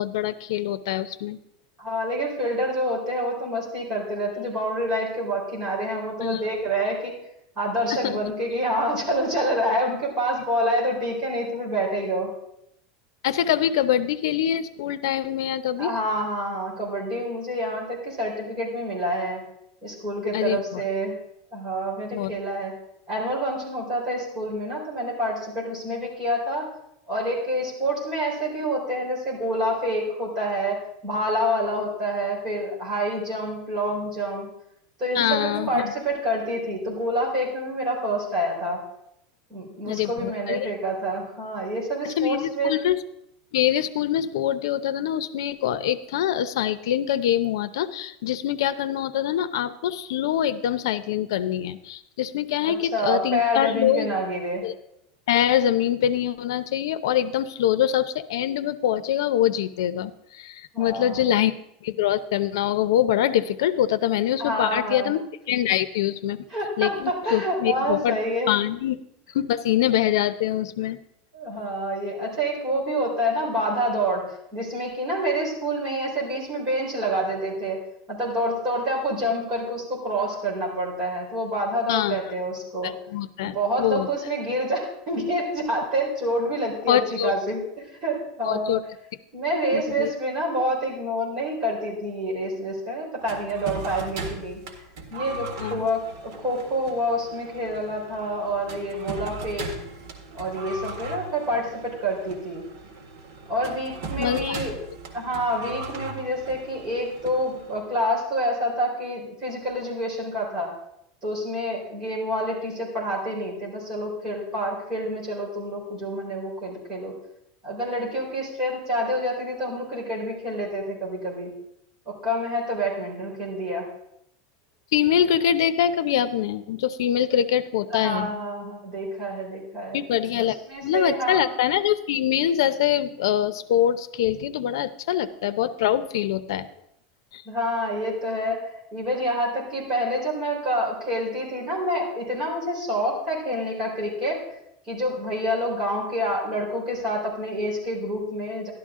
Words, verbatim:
बहुत बड़ा खेल होता है उसमें। हाँ लेकिन फील्डर जो होते हैं वो तो मस्ती करते रहते हैं, जो बाउंड्री लाइन के ब- किनारे हैं वो तो वो हाँ। देख रहे हैं कि हाँ दर्शक बन के कि हाँ चलो चल रहा है, उनके पास बॉल आए तो ठीक है, नहीं तो फिर बैठेगा वो। अच्छा, कभी कबड्डी खेली है स्कूल टाइम में या कभी? हाँ हाँ हाँ, कबड्डी में मुझे यहाँ तक कि सर्टिफिकेट भी मिला है स्कूल की अरे तरफ से। वाह। हाँ मैंने बहुत। खेला है। एनुअल फंक्शन होता था स्कूल में ना, तो मैंने पार्टिसिपेट उसमें भी किया था। और एक स्पोर्ट्स में ऐसे भी होते हैं जैसे गोला फेंक होता है, भाला वाला होता है, फिर हाई जंप, लॉन्ग जंप, तो इन सब में मैं हाँ हाँ। पार्टिसिपेट करती थी। तो गोला फेंक में भी मेरा फर्स्ट आया था, म- अरे उसको भी बहुत मैंने बढ़िया। फेंका था। हाँ ये सब अच्छा, मेरे स्पोर्ट्स में। स्कूल में मेरे स्कूल में स्पोर्ट डे होता था ना, उसमें एक और- एक था साइकिलिंग का गेम हुआ था। जिसमें क्या करना होता था ना, आपको स्लो एकदम साइकिलिंग करनी है। जिसमें क्या है कि अच्छा, अ, तीन पैर चार जमीन पे ना लोग, गिरे। पैर जमीन पे नहीं होना चाहिए और एकदम स्लो, जो सबसे एंड में पहुंचेगा वो जीतेगा। मतलब जो हाँ लाइन क्रॉस करना होगा वो बड़ा डिफिकल्ट होता था। मैंने उसमें हाँ पार्ट लिया था, मैं हाँ। सेकंड आई थी उसमें। लेकिन सोचो एक हाँ बहुत सही है। पानी, पसीने बह जाते हैं उसमें। हाँ ये अच्छा, एक वो भी होता है ना बाधा दौड़, जिसमें कि ना मेरे स्कूल में ही ऐसे बीच में बेंच लगा देते थे, मतलब दौड़ते दौड़ते आपको जंप करके उसको क्रॉस करना पड़ता है, तो वो बाधा दौड़ हाँ, कहते हैं उसको। होता है बहुत वो लोग तो होता है। उसमें गिर जा गिर जाते हैं, चोट भी लगती है बहुत अच्छी चोट, खासी। बहुत हाँ, चोट लगती मैं है रेस इसलिए। वेस में ना बहुत इग्नोर नहीं करती थी, ये रेस वेस का पता नहीं है दौड़ पाएंगे कि नहीं। ये जो हाँ। हुआ, खो खो हुआ उसमें खेला था, और ये गोला फेंक और ये सब में ना मैं पार्टिसिपेट करती थी। और वीक में भी, मजा। हाँ वीक में भी जैसे कि एक तो क्लास तो ऐसा था कि फिजिकल एजुकेशन का था, तो उसमें गेम वाले टीचर पढ़ाते नहीं थे, बस चलो खेल पार्क फील्ड में चलो तुम लोग जो मन है वो खेल खेलो। अगर लड़कियों की स्ट्रेंथ ज्यादा हो जाती थी तो हम लोग क्रिकेट भी खेल लेते थे कभी कभी, और कम है तो बैडमिंटन खेल दिया। फीमेल क्रिकेट देखा है कभी आपने? जो फीमेल क्रिकेट होता हाँ है, हाँ हाँ, देखा है देखा है। भी बढ़िया लगता है। उसमें से मतलब अच्छा हाँ, लगता है ना जो फीमेल्स ऐसे स्पोर्ट्स खेलती है, तो बड़ा अच्छा लगता है, बहुत प्राउड फील होता है। हाँ ये तो है। इवन यहाँ तक कि पहले जब मैं क- खेलती थी ना, मैं इतना मुझे शौक था खेलने का क्रिकेट, कि जो भैया लोग गांव के आ- लड़कों के साथ अपने एज के ग्रुप में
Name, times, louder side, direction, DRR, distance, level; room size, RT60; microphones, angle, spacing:
voice 1, 0.0-1.4 6.2-6.4 7.9-8.2 13.2-15.9 20.3-20.8 22.1-22.3 35.1-35.9 39.9-40.7 42.0-43.0 43.5-54.1 54.6-54.7 55.3-61.5 61.8-66.4 66.8-68.2 68.5-69.0 69.3-71.0 81.9-82.2 82.8-84.1 86.9-87.3 88.4-88.8 89.7-90.1 95.6-95.9 104.2-104.6 124.9-128.3 129.9-130.6 130.8-136.7 137.3-137.4, left 11 dB, 80° left, 14 dB, 0.7 m, -24 dB
voice 2, 1.8-7.2 7.6-12.3 15.8-19.4 19.8-21.2 21.5-22.7 23.1-26.7 27.1-34.5 35.0-38.8 39.5-42.7 52.6-54.7 60.7-61.3 64.4-65.1 66.5-68.5 71.3-74.3 74.5-77.8 78.1-82.9 83.4-88.8 89.3-94.6 95.1-99.7 100.3-102.6 103.5-104.8 105.1-110.7 111.2-117.1 117.6-121.5 122.1-123.9 127.9-130.0 130.3-131.5 137.4-144.4 144.9-148.7, equal, 20° right, -5 dB, 4.0 m, -27 dB
sound 1, 93.3-108.0, right 3 dB, 60° right, 1.7 m, -38 dB
12.5 x 11.5 x 3.7 m, 0.78 s
supercardioid pair, 180°, 2 cm